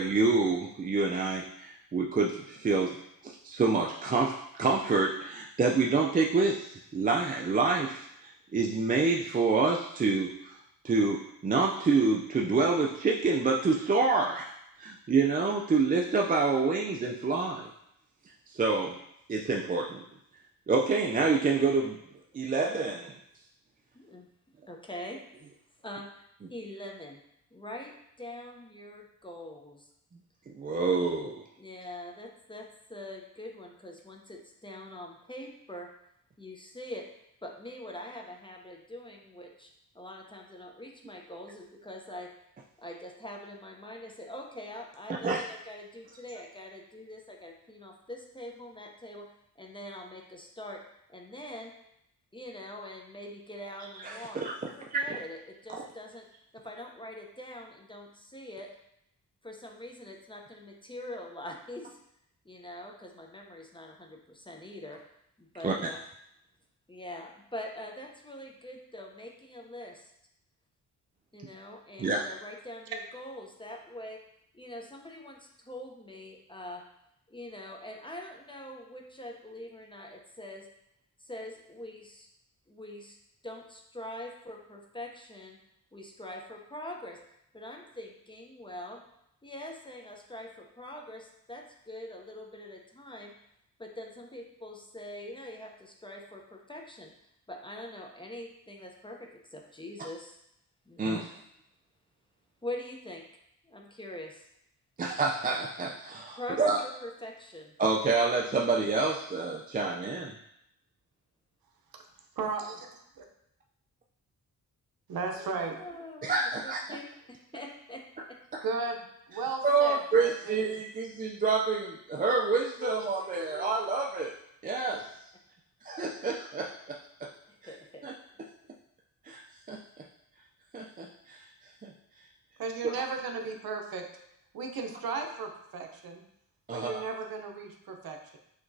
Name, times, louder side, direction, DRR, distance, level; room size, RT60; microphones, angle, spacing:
voice 1, 0.0-2.9 3.2-10.6 10.8-14.5 14.8-17.7 18.5-19.0 19.3-20.0 20.7-22.0 22.3-23.1 30.5-31.4 45.2-45.4 54.0-55.0 65.6-65.9 72.0-72.2 101.0-101.3 105.0-106.8 107.8-110.3 116.2-116.9 118.5-118.6 119.6-124.3 124.6-125.0 125.8-127.3 128.0-128.1 129.3-129.4 129.7-129.8 130.7-131.5 131.8-131.9 136.7-137.0, right 4 dB, 25° right, 0 dB, 0.3 m, -27 dB
voice 2, 23.9-24.3 24.7-25.2 25.8-27.2 27.5-29.9 30.7-31.0 31.5-35.9 36.4-37.1 37.4-42.3 42.8-49.3 49.6-50.8 51.1-51.7 52.3-54.4 54.8-56.3 56.5-58.7 59.4-62.0 62.4-65.0 65.4-66.0 66.9-70.1 71.3-74.2 74.5-76.9 77.3-80.7 81.2-82.3 82.7-83.2 83.4-85.6 85.9-87.2 87.5-89.1 89.4-93.4 93.8-97.1 97.5-100.4 100.9-101.3 102.6-103.3 103.6-104.5 106.3-107.8 115.3-116.3 116.6-117.1 117.5-118.4 122.8-123.8 124.9-125.0 127.5-128.1, left 1 dB, 15° left, 1 dB, 0.6 m, -44 dB
voice 3, 112.4-112.9 115.1-115.8 118.6-120.6 132.6-134.1 134.5-136.2 136.7-138.4, right 4 dB, 70° right, 3 dB, 0.7 m, -35 dB
6.0 x 3.0 x 2.6 m, 0.76 s
cardioid pair, 80°, 37 cm